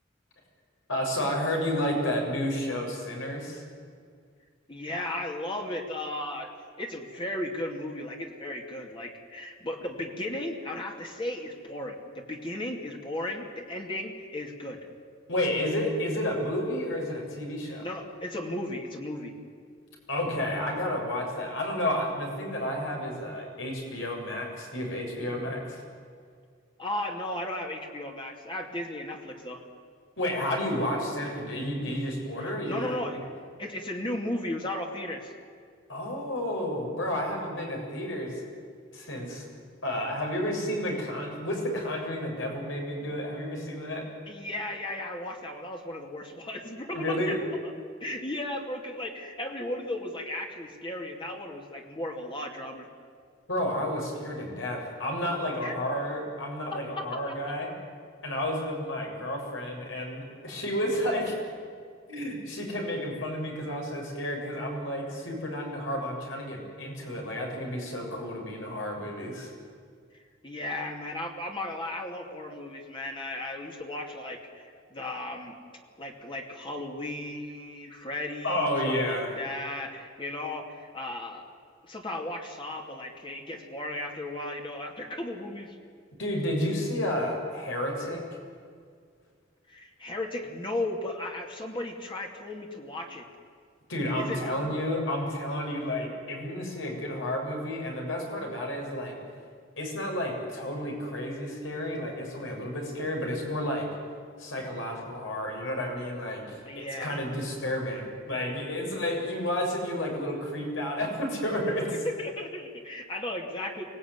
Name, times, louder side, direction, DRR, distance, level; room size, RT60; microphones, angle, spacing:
voice 1, 0.9-3.6 15.3-17.9 20.1-25.8 30.2-33.2 35.9-38.4 38.9-39.5 39.8-44.0 46.9-47.4 53.5-57.7 58.2-61.4 62.1-69.5 78.4-79.4 86.2-88.2 93.9-99.2 99.8-103.9 104.4-111.9, left 1 dB, 70° left, 0 dB, 6.8 m, -31 dB
voice 2, 4.7-14.8 17.8-19.3 26.8-29.6 32.4-33.2 33.6-35.3 44.3-47.6 48.0-52.9 55.6-55.7 57.0-57.3 70.4-74.6 74.9-75.6 76.0-81.5 81.8-85.7 89.7-93.2 94.2-94.7 106.6-107.2 111.9-113.8, left 1 dB, 25° left, 1 dB, 2.6 m, -35 dB
24.0 x 19.0 x 9.7 m, 2.1 s
head